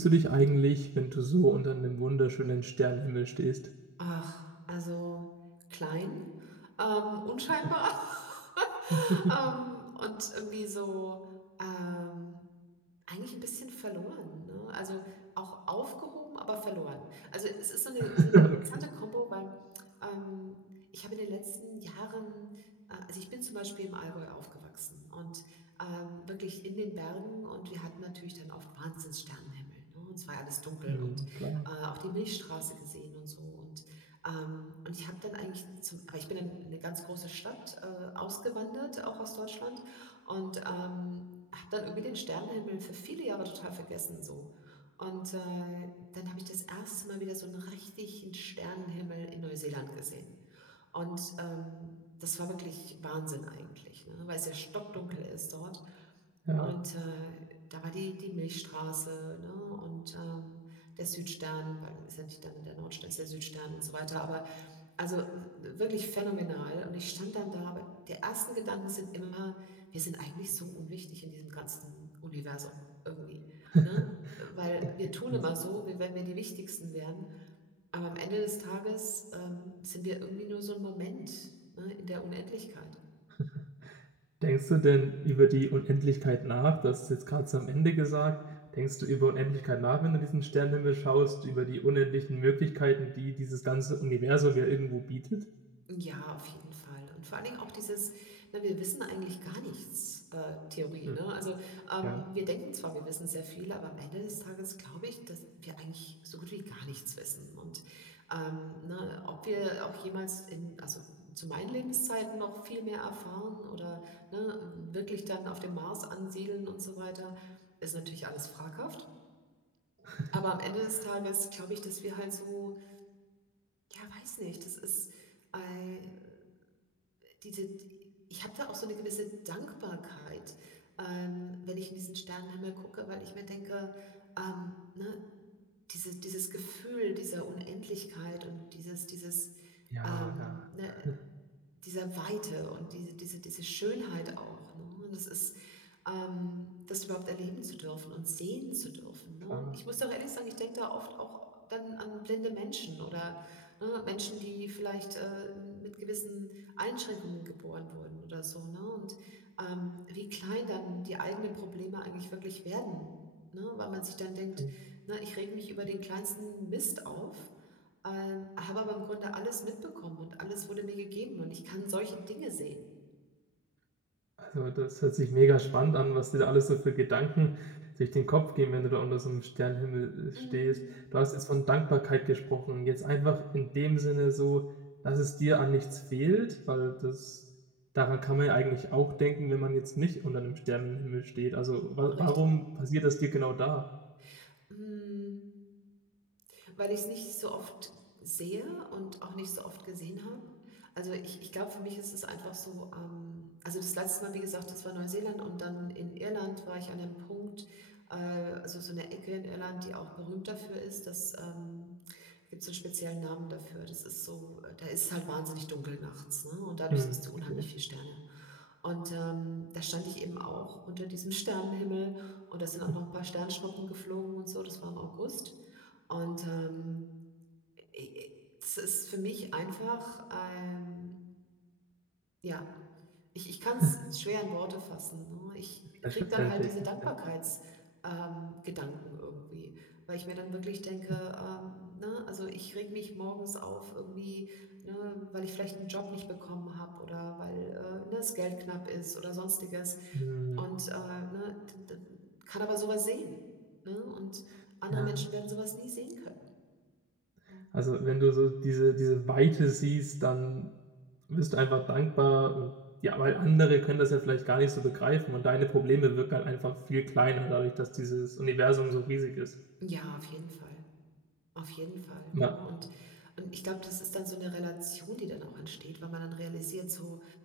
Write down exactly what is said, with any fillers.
Du dich eigentlich, wenn du so unter 'nem wunderschönen Sternenhimmel stehst? Ach, also klein, ähm, unscheinbar, ähm, und irgendwie so, ähm, eigentlich 'n bisschen verloren, ne? Also, auch aufgehoben, aber verloren. Also, es ist so 'ne so 'ne interessante Okay. Kombo, weil, ähm, ich habe in den letzten Jahren äh, also, ich bin zum Beispiel im Allgäu aufgewachsen und, ähm, wirklich in den Bergen und wir hatten natürlich dann oft Wahnsinns-Sternenhimmel, ne? Und es war ja alles dunkel und, Mhm, klar. äh, auch die Milchstraße gesehen und so und, ähm und ich habe dann eigentlich zum aber ich bin in 'ne ganz große Stadt, äh, ausgewandert, auch aus Deutschland und, ähm, habe dann irgendwie den Sternenhimmel für viele Jahre total vergessen so. Und, äh, dann habe ich das erste Mal wieder so 'n richtigen Sternenhimmel in Neuseeland gesehen. Und, ähm, das war wirklich Wahnsinn eigentlich, ne, weil's ja stockdunkel ist dort. Ja. Und, äh, da war die die Milchstraße, ne, und, ähm, der Südstern, weil ist ja nicht dann in der Nordstern ist der Südstern und so weiter. Aber also, w wirklich phänomenal. Und ich stand dann da, aber die ersten Gedanken sind immer: „Wir sind eigentlich so unwichtig in diesem ganzen Universum irgendwie“, ne? Weil wir tun immer so, wie wenn wir die Wichtigsten wären. Aber am Ende des Tages, ähm, sind wir irgendwie nur so 'n Moment, ne, in der Unendlichkeit. Denkst du denn über die Unendlichkeit nach? Du hast es jetzt grad so am Ende gesagt. Denkst du über Unendlichkeit nach, wenn du diesen Sternenhimmel schaust, über die unendlichen Möglichkeiten, die dieses ganze Universum ja irgendwo bietet? Ja, auf jeden Fall. Und vor allen Dingen auch dieses ne, wir wissen eigentlich gar nichts, äh, Theorie, ne? Mhm. Also, ähm, Ja. wir denken zwar, wir wissen sehr viel, aber am Ende des Tages glaube ich, dass wir eigentlich so gut wie gar nichts wissen. Und, ähm, ne, ob wir auch jemals in also, zu meinen Lebenszeiten noch viel mehr erfahren oder, ne, wirklich dann auf dem Mars ansiedeln und so weiter, ist natürlich alles fraghaft. Aber am Ende des Tages glaube ich, dass wir halt so ja, weiß nicht, das ist, äh, diese d ich habe da auch so 'ne gewisse Dankbarkeit, ähm, wenn ich in diesen Sternenhimmel gucke, weil ich mir denke, ähm, ne, diese dieses Gefühl dieser Unendlichkeit und dieses dieses, Ja, ähm, ja. ne, dieser Weite und diese diese diese Schönheit auch, ne? Und das ist, ähm das überhaupt erleben zu dürfen und sehen zu dürfen, ne? Ich Klar. muss auch ehrlich sagen, ich denke da oft auch dann an blinde Menschen oder, ne, Menschen, die vielleicht, äh, mit gewissen Einschränkungen geboren wurden oder so, ne? Und, ähm, wie klein dann die eigenen Probleme eigentlich wirklich werden, ne? Weil man sich dann denkt, Okay. ne: „Ich rege mich über den kleinsten Mist auf, ähm, habe aber im Grunde alles mitbekommen und alles wurde mir gegeben und ich kann solche Dinge sehen.“ Also, das hört sich mega spannend an, was dir da alles so für Gedanken durch den Kopf gehen, wenn du da unter so 'nem Sternenhimmel, äh, stehst. Mhm. Du hast jetzt von Dankbarkeit gesprochen, jetzt einfach in dem Sinne so, dass es dir an nichts fehlt, weil das daran kann man ja eigentlich auch denken, wenn man jetzt nicht unter 'nem Sternenhimmel steht. Also, wa Richtig. warum passiert das dir genau da? Hm, weil ich's nicht so oft sehe und auch nicht so oft gesehen habe. Also, ich ich glaube, für mich ist es einfach so, ähm also, das letzte Mal, wie gesagt, das war Neuseeland und dann in Irland war ich an 'nem Punkt, äh also, so 'ne Ecke in Irland, die auch berühmt dafür ist, dass, ähm gibt's so 'n speziellen Namen dafür. Das ist so da ist halt wahnsinnig dunkel nachts, ne, und dadurch Mhm, siehst du unheimlich okay. viele Sterne. Und, ähm, da stand ich eben auch unter diesem Sternenhimmel und da sind auch noch 'n paar Sternschnuppen geflogen und so, das war im August. Und, ähm, e e es ist für mich einfach, ähm ja, ich ich kann's schwer in Worte fassen, ne? Ich kriege dann halt Selbstverständlich, diese ja. Dankbarkeits ähm, Gedanken irgendwie, weil ich mir dann wirklich denke, ähm, ne also, ich rege mich morgens auf irgendwie, ne, weil ich vielleicht 'n Job nicht bekommen habe oder weil, äh, ne, das Geld knapp ist oder Sonstiges. Mhm. Und, äh, ne, d d kann aber so was sehen, ne, und andere Ja. Menschen werden so was nie sehen können. Ja. Also, wenn du so diese diese Weite siehst, dann bist du einfach dankbar und ja, weil andere können das ja vielleicht gar nicht so begreifen und deine Probleme wirken halt einfach viel kleiner dadurch, dass dieses Universum so riesig ist. Ja, auf jeden Fall. Auf jeden Fall, ne? Ja. Und und ich glaube, das ist dann so 'ne Relation, die dann auch entsteht, weil man dann realisiert so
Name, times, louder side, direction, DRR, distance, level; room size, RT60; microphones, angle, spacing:
voice 1, 0.0-3.6 8.9-9.3 18.0-18.6 30.9-31.7 56.5-56.7 73.7-74.0 75.3-75.4 83.4-84.0 84.4-88.4 88.7-95.5 101.1-101.2 102.0-102.2 120.0-120.3 139.9-140.6 141.0-141.2 149.5-149.8 164.6-164.7 174.4-180.8 181.1-184.7 185.0-187.4 187.9-193.9 216.9-217.1 217.5-217.6 233.8-233.9 236.0-236.7 250.1-250.7 254.9-255.3 257.7-260.7 261.3-262.7 263.0-269.5 272.3-272.6, right 3 dB, 50° right, 10 dB, 0.7 m, -28 dB
voice 2, 4.0-5.3 5.7-11.3 11.6-12.4 13.1-18.4 18.7-19.6 20.0-20.6 20.9-41.2 41.5-45.9 46.1-56.1 56.6-57.4 57.7-72.7 73.0-74.0 74.4-77.4 77.9-82.9 95.9-111.0 111.3-117.5 117.8-119.0 120.3-122.8 123.9-126.4 127.2-127.7 128.3-135.2 135.9-139.8 140.0-141.0 141.8-151.4 151.7-163.1 163.5-167.5 168.0-172.8 180.3-180.7 192.1-192.5 194.2-195.4 196.5-197.7 198.2-200.4 200.7-225.4 225.7-227.1 227.9-228.3 228.6-231.2 232.4-232.7 233.3-233.8 234.1-235.8 236.1-250.2 250.6-252.2 252.5-253.4 253.8-254.4 254.8-256.3 257.5-257.7 269.8-270.8 271.5-277.4, right 2 dB, 65° right, 8 dB, 3.4 m, -39 dB
25.0 x 24.0 x 9.0 m, 1.4 s
head